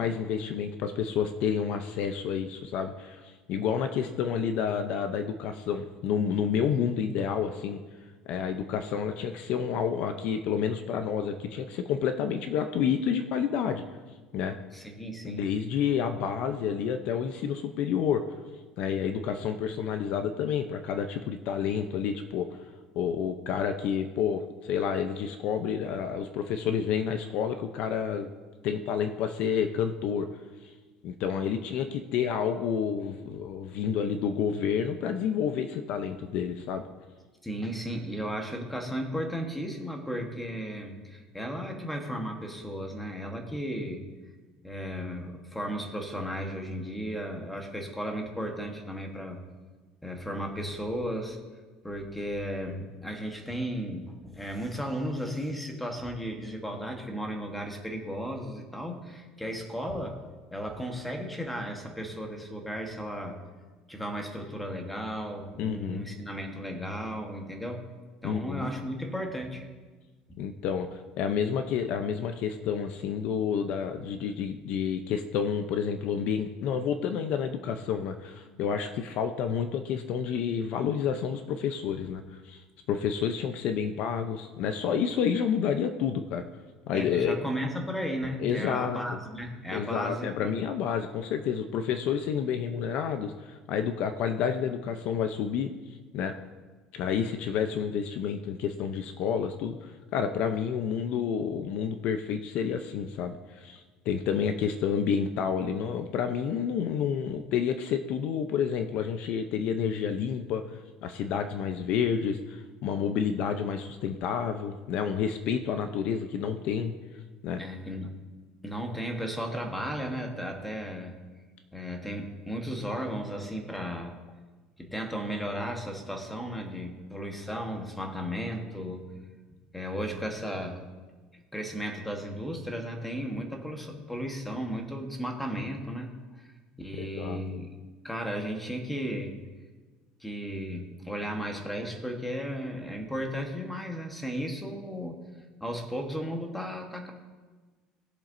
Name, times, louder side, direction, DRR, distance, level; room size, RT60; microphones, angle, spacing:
voice 1, 0.0-7.8 8.3-13.8 14.3-14.6 15.2-18.3 18.8-22.6 23.0-28.3 28.6-30.3 30.6-30.7 31.0-36.9 65.6-66.1 68.2-68.7 70.4-86.4 86.9-87.4 88.4-89.0 89.7-95.7 96.1-96.4 96.9-116.9 117.4-117.6 137.0-137.4, left 7 dB, 50° left, 7 dB, 0.6 m, -29 dB
voice 2, 14.7-15.5 37.4-44.1 44.6-49.4 50.0-51.4 51.8-60.2 60.5-63.4 63.9-67.8 68.2-69.7 70.3-70.4 86.9-90.5 117.6-118.2 118.6-121.2 121.7-124.1 124.8-129.1 129.7-130.8 131.5-136.1 136.4-136.5 136.8-137.8 138.0-139.4 140.2-145.2 145.6-147.1, equal, 5° left, 2 dB, 1.2 m, -35 dB
19.5 x 7.2 x 2.6 m, 1.4 s
cardioid pair, 165°, 3 cm